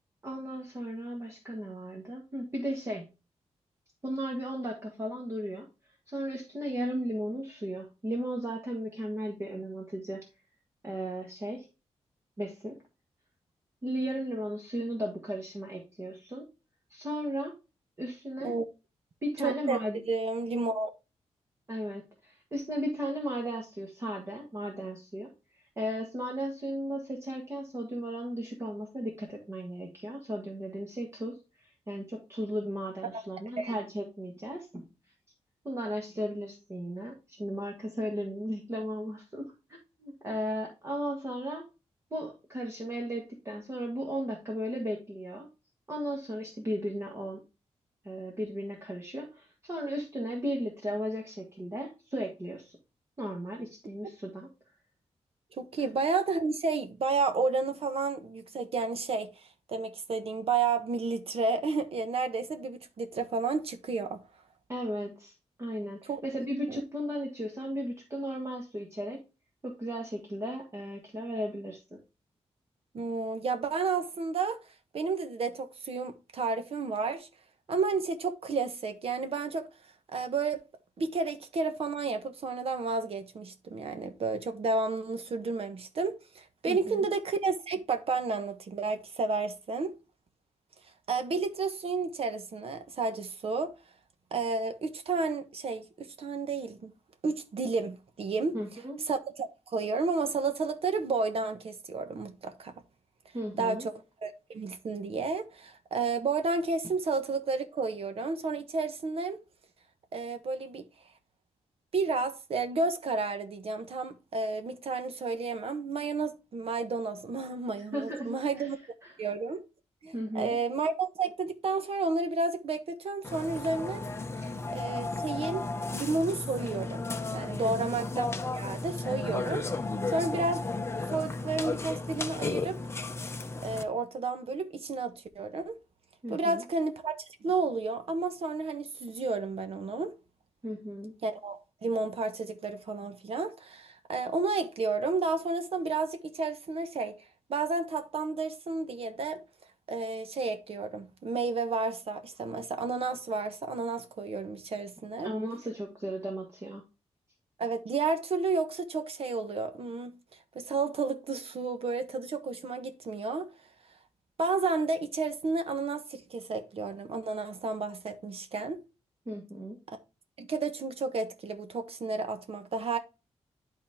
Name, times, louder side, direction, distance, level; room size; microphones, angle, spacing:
voice 1, 0.2-3.1 4.0-5.6 6.1-10.2 10.8-11.7 12.4-12.7 13.8-16.5 16.9-17.5 18.0-18.5 19.2-20.0 21.7-25.3 25.8-34.9 35.6-41.6 42.1-45.5 45.9-47.4 48.0-52.8 53.2-54.5 64.7-65.3 65.6-69.2 69.6-72.0 86.7-87.0 98.5-99.0 103.3-103.9 117.9-119.2 120.1-120.6 127.6-127.7 136.2-136.6 140.6-141.1 155.2-156.8 169.3-169.8, equal, 25° right, 1.6 m, -35 dB
voice 2, 19.4-19.8 20.1-20.9 33.6-33.7 55.6-59.3 59.7-64.2 66.1-66.2 66.7-66.8 72.9-74.6 74.9-77.3 77.7-79.7 80.1-80.6 81.0-89.9 91.1-93.7 94.3-96.9 97.2-98.6 99.1-102.7 103.6-103.9 104.2-109.4 110.1-110.8 111.9-118.8 119.2-119.6 120.0-124.0 124.7-125.6 125.9-127.0 127.3-129.7 130.1-130.6 131.1-132.8 133.6-135.8 136.3-140.1 141.2-147.2 147.5-149.4 149.9-155.3 157.6-160.1 160.5-163.5 164.4-168.8 170.4-173.0, right 4 dB, 60° right, 1.2 m, -31 dB
Burping eructation, 123.2-133.8, left 3 dB, 20° left, 0.7 m, -34 dB
11.5 x 4.1 x 3.5 m
wide cardioid pair, 170°, 11 cm